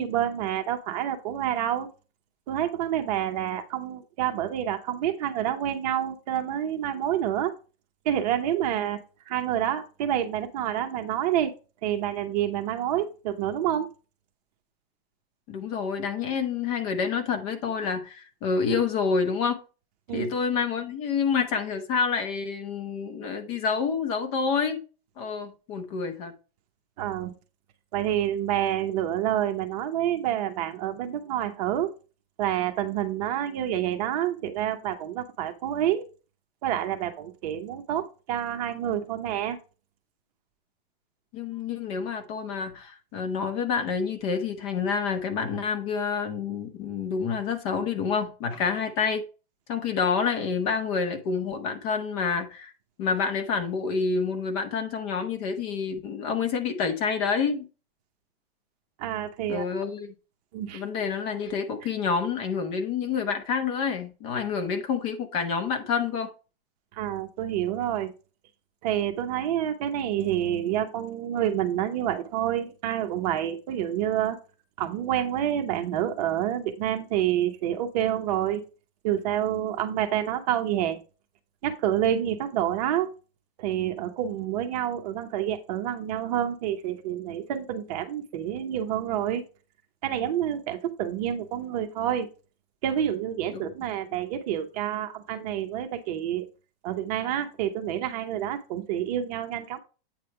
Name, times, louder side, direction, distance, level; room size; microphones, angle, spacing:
voice 1, 0.0-1.9 2.5-7.5 8.0-9.0 9.3-11.5 11.8-13.9 20.1-20.3 27.0-27.3 27.9-31.9 32.4-36.1 36.6-39.6 59.0-59.7 60.5-60.8 66.9-68.1 68.8-74.4 74.8-78.6 79.0-81.0 81.6-83.1 83.6-89.4 90.0-92.3 92.8-96.5 96.8-99.8, right 11 dB, 40° right, 0.9 m, -28 dB
voice 2, 15.5-19.6 20.1-24.8 25.2-26.3 41.3-49.3 49.7-52.7 53.0-57.7 59.5-60.1 60.7-66.3 93.5-93.7, left 5 dB, 35° left, 1.1 m, -28 dB
8.7 x 3.3 x 4.4 m
supercardioid pair, 160°, 31 cm